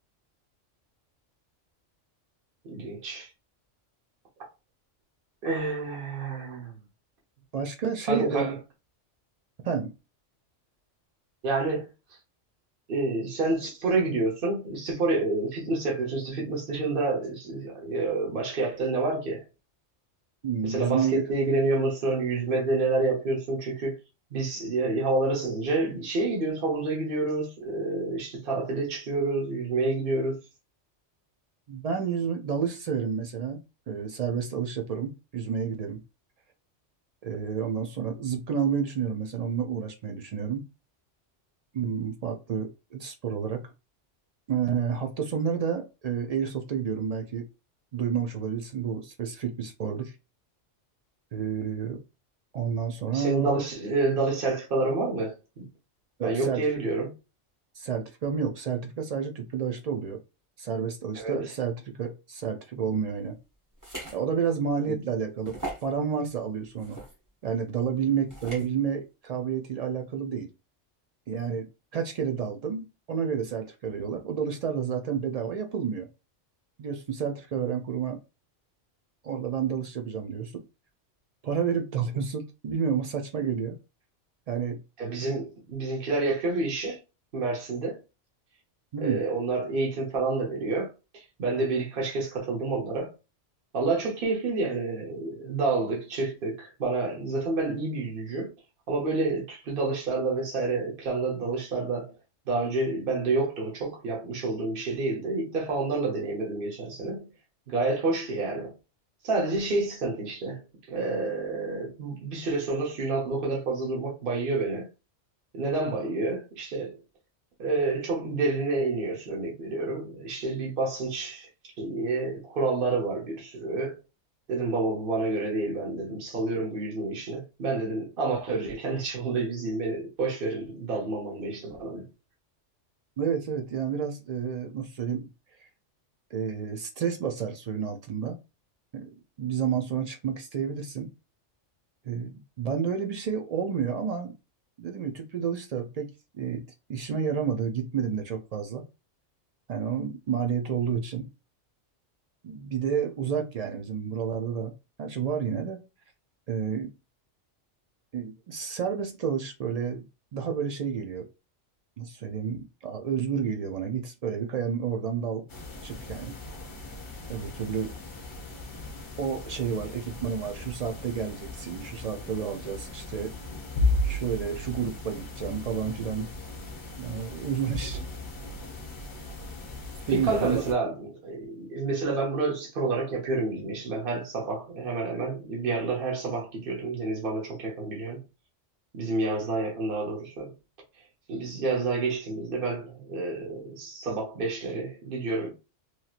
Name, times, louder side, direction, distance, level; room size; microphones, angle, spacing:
voice 1, 2.6-3.3 5.4-6.8 8.1-8.5 11.4-11.9 12.9-19.4 20.6-23.9 24.3-30.4 53.1-55.6 56.2-57.1 61.2-61.5 64.8-65.0 85.0-87.0 87.3-88.0 89.0-93.1 93.7-98.5 98.9-102.2 102.5-107.3 107.7-108.7 109.2-114.9 115.5-117.0 117.6-121.5 121.8-124.0 124.5-132.1 180.1-188.2 188.9-190.5 191.3-195.5, right 3 dB, 50° right, 1.1 m, -29 dB
voice 2, 7.5-8.6 9.6-9.9 20.4-21.2 31.7-33.6 33.9-36.0 37.2-40.6 41.7-43.7 44.5-47.5 47.9-50.1 51.3-52.0 52.5-53.6 56.2-56.6 57.8-60.2 60.6-63.4 64.1-65.6 65.8-67.0 67.4-70.5 71.3-76.1 76.8-78.2 79.2-80.6 81.4-83.8 84.5-84.8 85.2-85.3 88.9-89.2 133.2-135.3 135.6-135.7 136.3-138.4 138.9-139.1 139.4-141.1 142.1-144.3 144.8-146.1 146.3-146.6 146.9-148.8 149.7-151.3 152.4-154.7 155.0-155.8 156.5-156.9 158.1-160.0 160.3-161.3 162.0-165.4 165.8-166.4 167.3-167.9 169.2-173.3 174.0-176.3 177.0-178.0 180.1-180.6, right 7 dB, 75° right, 0.3 m, -30 dB
sound 1, 63.8-64.2 64.7-64.8 65.4-65.9 66.8-67.1 68.3-68.7, right 2 dB, 15° right, 1.1 m, -38 dB
sound 2, 165.5-180.7, left 2 dB, 45° left, 0.9 m, -35 dB
3.1 x 2.8 x 2.4 m
omnidirectional pair, 1.2 m